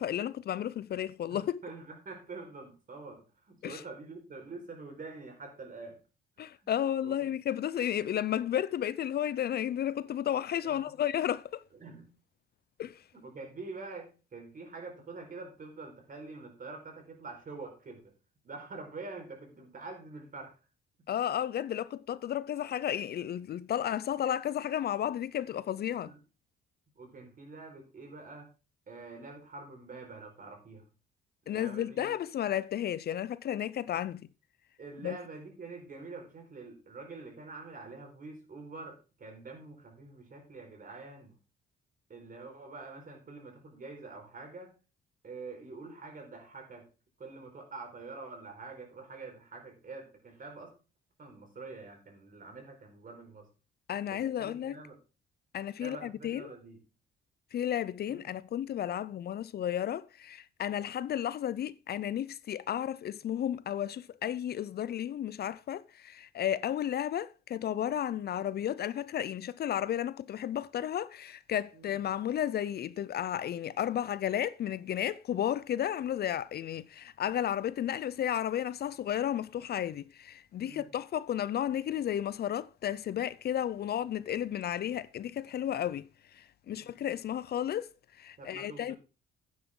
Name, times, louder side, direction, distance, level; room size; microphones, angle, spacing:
voice 1, 0.0-1.6 3.6-3.8 6.4-11.6 12.8-13.0 21.1-26.1 31.5-34.3 35.0-35.2 53.9-54.8 55.5-56.5 57.5-86.1 86.3-87.9 88.2-89.0, left 10 dB, 55° left, 0.5 m, -33 dB
voice 2, 1.3-6.0 6.4-6.7 7.0-7.3 10.6-10.9 11.8-12.1 13.1-18.1 18.4-20.5 26.0-26.2 26.9-28.5 28.9-30.9 31.4-32.2 34.8-41.4 42.1-44.7 45.2-46.9 47.2-50.7 51.2-53.5 54.1-55.0 55.8-56.8 58.1-58.3 68.1-68.2 71.7-71.9 80.6-80.9 86.7-86.9 88.4-89.0, right 3 dB, 45° right, 4.6 m, -46 dB
11.0 x 9.5 x 3.7 m
cardioid pair, 90°, 20 cm